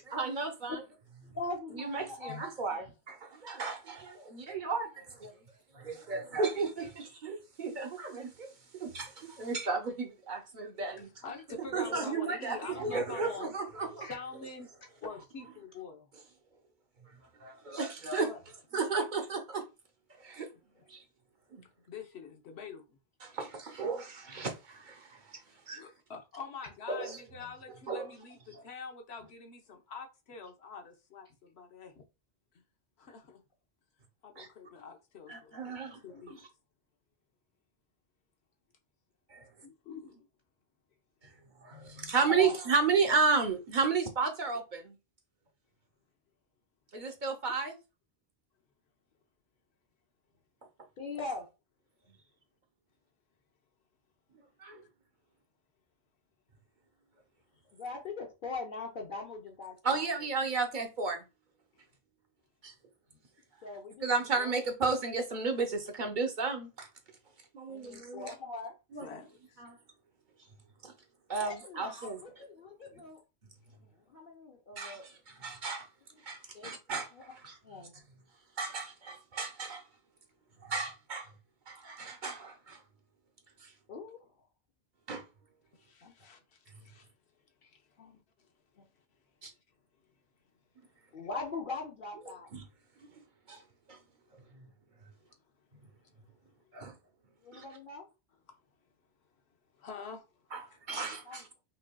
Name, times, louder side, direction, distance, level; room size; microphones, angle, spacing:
voice 1, 0.1-0.8 1.7-4.9 5.8-11.1 11.7-14.1 17.4-18.3 18.7-19.6 20.2-20.5 20.9-21.0 21.5-21.6 23.2-25.4 25.7-25.8 26.9-27.2 27.9-28.1 34.4-34.5 35.3-36.0 39.3-39.5 41.6-45.0 46.9-47.8 54.6-54.8 59.8-61.2 62.6-62.7 64.0-66.9 67.5-68.3 68.9-69.2 69.6-69.8 70.8-70.9 71.3-72.2 74.7-75.9 76.2-78.0 78.6-79.8 80.6-81.3 81.7-82.8 83.6-83.7 85.1-85.2 89.4-89.5 92.5-92.6 93.5-93.6 93.9-94.0 96.7-96.9 97.5-97.6 100.5-101.4, right 4 dB, 55° right, 0.8 m, -33 dB
voice 2, 1.3-2.9 14.0-14.2 42.3-42.5 51.0-51.5 57.7-60.0 63.6-64.5 67.7-68.7 71.4-73.2 73.8-75.1 76.5-76.8 77.1-77.2 77.6-77.9 83.9-84.3 86.0-86.1 88.0-88.2 91.1-92.5 97.4-98.1 100.9-101.5, left 3 dB, 60° left, 0.8 m, -41 dB
voice 3, 11.2-13.6 14.0-14.7 15.0-16.1 18.2-18.4 21.9-23.0 25.7-32.0 32.5-32.6 33.0-33.4 34.2-35.8 36.0-36.4 39.6-40.2 69.0-69.6 85.8-87.1 87.6-87.8 89.4-89.5 99.7-100.3 100.7-100.8, left 5 dB, 80° left, 1.1 m, -46 dB
5.4 x 2.6 x 2.2 m
omnidirectional pair, 1.1 m